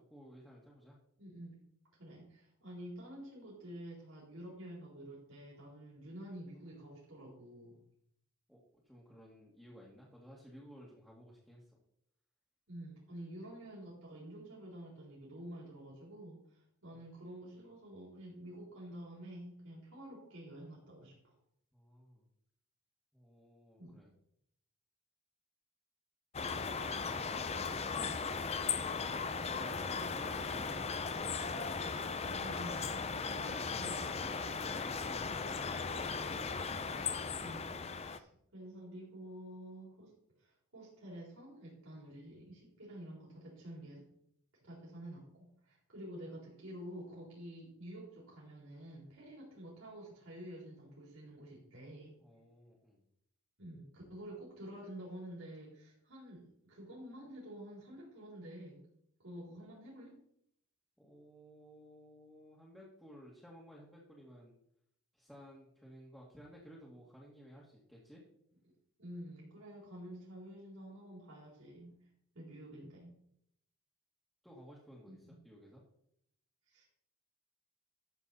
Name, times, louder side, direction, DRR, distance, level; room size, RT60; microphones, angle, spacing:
voice 1, 0.0-1.0 8.5-11.8 16.9-17.0 21.7-22.3 23.1-24.1 26.7-27.1 28.6-31.6 33.1-36.4 52.2-53.0 61.0-64.6 65.1-68.2 74.4-75.8, equal, ahead, -6 dB, 1.9 m, -56 dB
voice 2, 1.2-1.6 2.0-7.8 12.7-21.3 23.8-24.0 27.9-28.2 32.4-32.9 33.7-34.0 37.4-40.1 40.4-44.0 44.6-52.1 53.6-58.8 59.2-60.2 69.0-72.1 72.3-73.1 75.1-75.3 76.7-76.9, right 1 dB, 70° right, -7 dB, 4.1 m, -49 dB
sound 1, 26.3-38.2, left 5 dB, 30° left, 0.5 m, -37 dB
12.5 x 7.1 x 4.1 m, 0.71 s
head